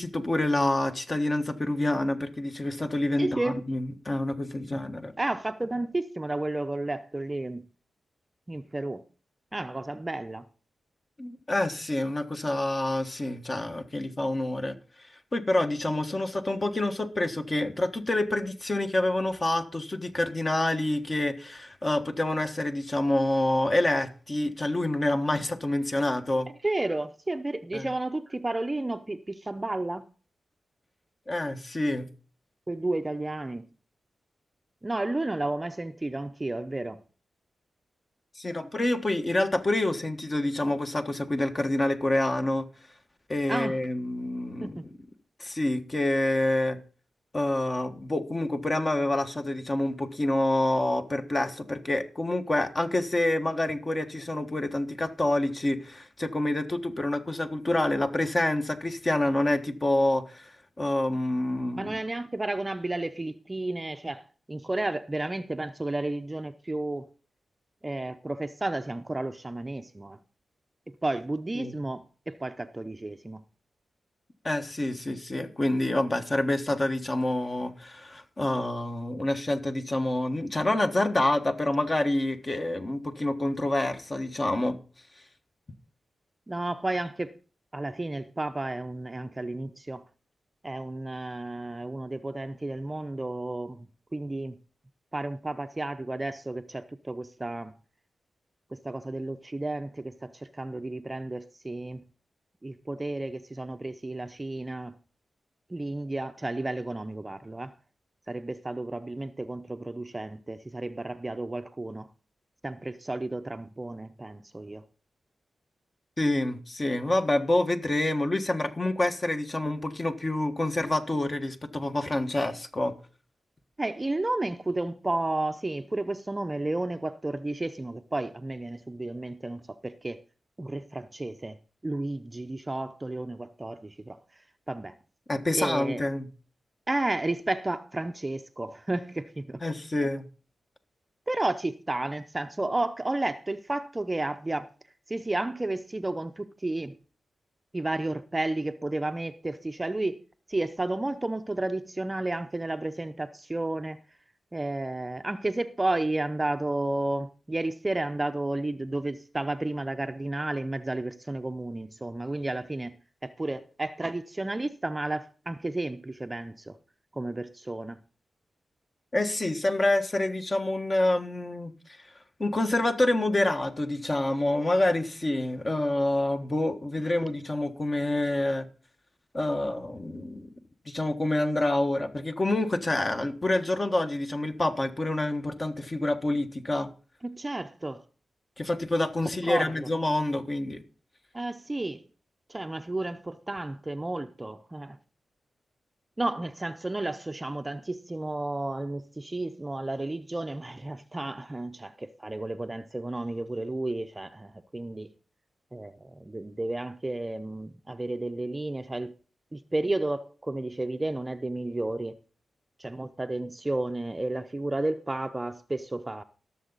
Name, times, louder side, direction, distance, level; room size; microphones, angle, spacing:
voice 1, 0.0-5.1 11.2-14.7 15.3-26.5 27.7-27.9 31.3-32.1 38.3-42.7 43.3-44.8 45.4-46.8 47.3-60.5 60.8-62.0 71.5-71.7 74.4-84.8 116.2-122.9 135.3-136.3 139.6-140.2 169.1-172.0 172.4-178.7 179.3-180.5 180.9-186.9 188.6-190.8, left 1 dB, 35° left, 1.3 m, -27 dB
voice 2, 3.2-3.6 5.2-7.7 8.5-9.0 9.5-10.4 26.6-30.1 32.7-33.7 34.8-37.0 43.5-43.8 44.6-44.8 61.8-67.1 67.8-70.2 71.0-73.4 86.5-87.3 87.7-90.0 90.6-94.6 95.1-97.7 98.7-102.0 102.6-104.9 105.7-107.7 108.3-112.1 112.6-114.8 123.8-130.2 130.6-131.6 131.8-134.2 134.7-135.0 135.5-136.0 136.9-139.6 141.3-144.7 145.1-147.0 147.7-150.2 150.5-154.0 154.5-163.0 163.2-166.8 167.2-168.0 177.0-177.3 187.2-188.0 189.4-189.9 191.3-192.0 192.5-195.0 196.2-205.1 205.7-209.2 209.5-212.2 212.8-216.2, right 2 dB, 25° right, 0.6 m, -32 dB
17.5 x 7.0 x 4.0 m
cardioid pair, 70°, 0 cm